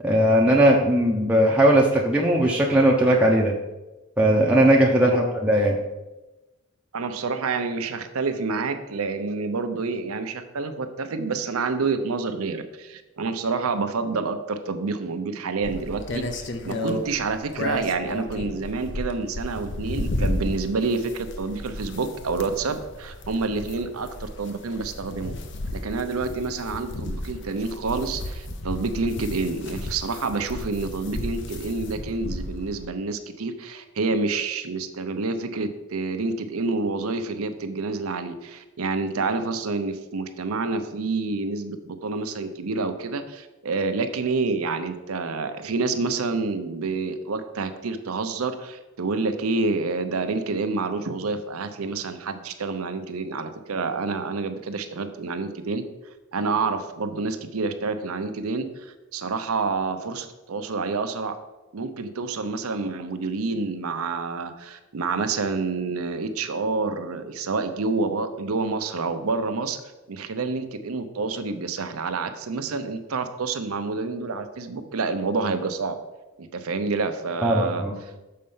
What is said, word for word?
آه، ان انا م- بحاول استخدمه بالشكل اللي انا قلت لك عليه ده. فانا ناجح في ده الحمد لله يعني. انا بصراحه يعني مش هختلف معاك، لاني برضو ايه يعني مش هختلف واتفق، بس انا عندي وجهه نظر غيرك. انا بصراحه بفضل اكتر تطبيق موجود حاليا دلوقتي. Deniston ما Hill, كنتش على فكره grass يعني، انا كنت walking. زمان كده من سنه او اتنين كان بالنسبه لي فكره تطبيق الفيسبوك او الواتساب هما الاثنين اكتر تطبيقين بستخدمهم. لكن انا دلوقتي مثلا عندي تطبيقين تانيين خالص. تطبيق لينكد ان، بصراحه بشوف ان تطبيق لينكد ان ده كنز بالنسبه لناس كتير. هي مش مستغلين فكره لينكد ان والوظائف اللي هي بتبقى نازله عليه. يعني انت عارف اصلا ان في مجتمعنا في نسبه بطاله مثلا كبيره او كده. آه، لكن ايه يعني انت في ناس مثلا بوقتها كتير تهزر، تقول لك ايه آه، ده لينكد ان معلوش وظائف، هات لي مثلا حد يشتغل من على لينكد ان. على فكره انا انا قبل كده اشتغلت من على لينكد ان. انا اعرف برضو ناس كتير اشتغلت من على لينكد ان. صراحه فرصه التواصل عليه اسرع. ممكن توصل مثلا مع المديرين، مع مع مثلا اتش ار، سواء جوه جوه مصر او بره مصر، من خلال لينكد ان والتواصل يبقى سهل. على عكس مثلا انت تعرف تتواصل مع المديرين دول على الفيسبوك، لا الموضوع هيبقى صعب. انت فاهمني؟ لا ف فاهمك اه.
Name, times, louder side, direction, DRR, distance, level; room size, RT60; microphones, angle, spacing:
voice 1, 0.0-3.5 4.2-5.8 77.4-77.9, right 1 dB, 5° right, -3 dB, 0.6 m, -18 dB
voice 2, 6.9-25.3 25.7-55.8 56.3-61.4 61.7-69.8 70.1-76.0 76.4-78.1, right 4 dB, 90° right, 8 dB, 0.7 m, -28 dB
sound 1, 15.6-32.9, left 1 dB, 55° left, 0.6 m, -33 dB
6.6 x 4.3 x 5.5 m, 1.1 s
head